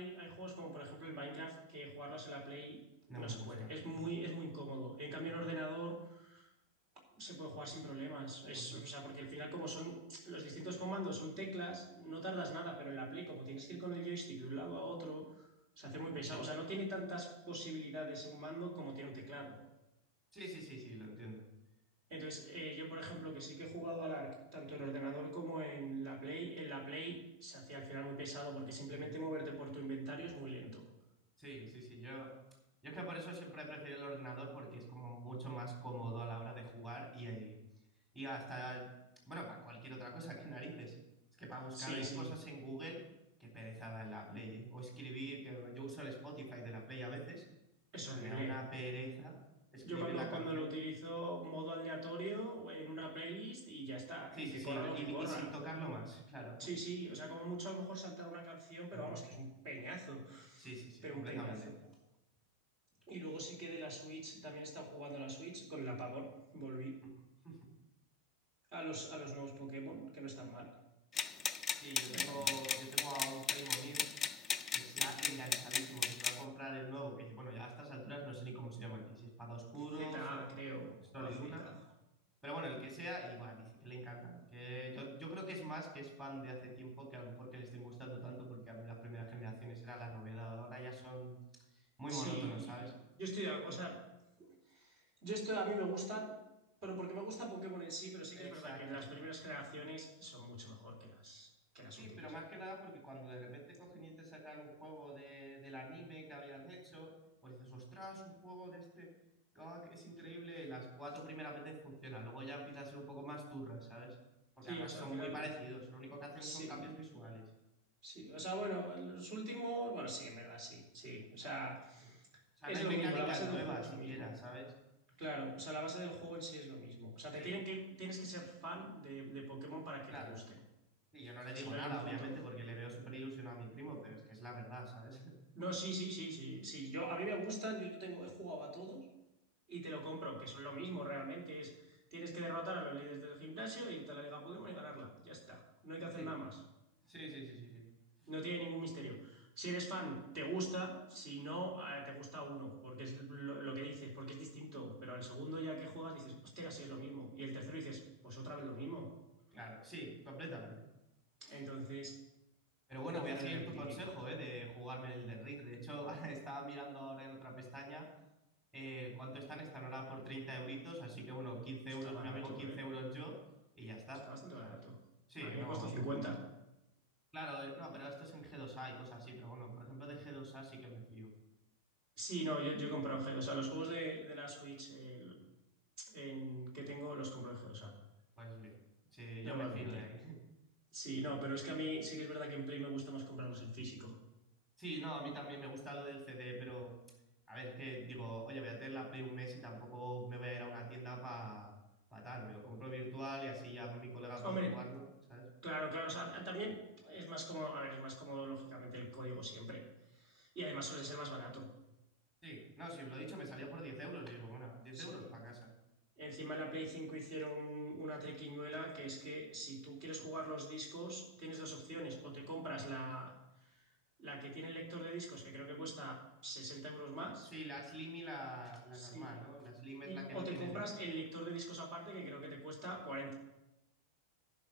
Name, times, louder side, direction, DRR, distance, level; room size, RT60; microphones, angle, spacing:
voice 1, 0.0-2.8 3.2-6.5 7.1-15.5 15.8-19.6 22.1-30.8 41.7-42.3 47.9-48.5 49.8-55.5 56.6-60.7 61.0-61.7 63.1-66.3 66.5-66.9 68.7-70.7 72.1-72.5 74.9-75.1 80.0-81.8 92.1-92.8 93.2-94.0 94.7-94.9 95.2-96.3 96.8-101.5 101.7-102.2 114.6-115.4 116.4-116.9 118.0-122.2 122.6-124.3 125.2-130.6 131.5-132.4 135.5-139.1 139.7-146.6 148.3-159.1 161.5-162.1 163.3-164.0 172.0-172.8 174.2-175.0 175.4-176.4 182.2-185.3 186.0-187.9 189.4-190.0 190.9-194.1 204.4-204.8 205.6-209.8 210.2-211.7 214.9-215.3 216.2-223.3 224.2-227.5 228.9-229.4 230.0-233.3, right 1 dB, 40° right, 0 dB, 4.1 m, -43 dB
voice 2, 3.1-4.0 8.5-8.8 16.3-16.4 20.3-21.5 28.9-29.1 31.4-32.3 32.8-37.6 38.1-38.9 39.2-40.9 41.4-43.0 43.4-47.4 48.1-49.4 49.7-50.8 54.4-56.7 58.9-59.1 60.6-61.7 67.0-67.1 67.4-67.6 71.8-74.1 74.7-80.4 81.1-81.7 82.4-91.4 91.7-92.9 98.3-99.0 101.9-107.1 107.4-109.1 109.5-114.2 114.6-117.4 122.6-124.7 127.4-127.5 130.1-130.4 131.1-135.3 146.2-146.3 147.1-147.8 159.5-160.9 161.4-161.6 162.9-168.1 168.7-173.4 173.7-174.2 174.6-174.8 175.3-176.0 177.3-181.3 188.4-188.7 189.1-190.4 194.8-196.9 197.5-201.7 202.1-205.5 212.4-215.7 227.5-230.8, right 1 dB, 15° right, -1 dB, 4.2 m, -46 dB
sound 1, 71.2-76.4, left 6 dB, 20° left, 0.5 m, -37 dB
11.0 x 5.8 x 8.5 m, 0.90 s
figure-of-eight pair, 90°, 0 cm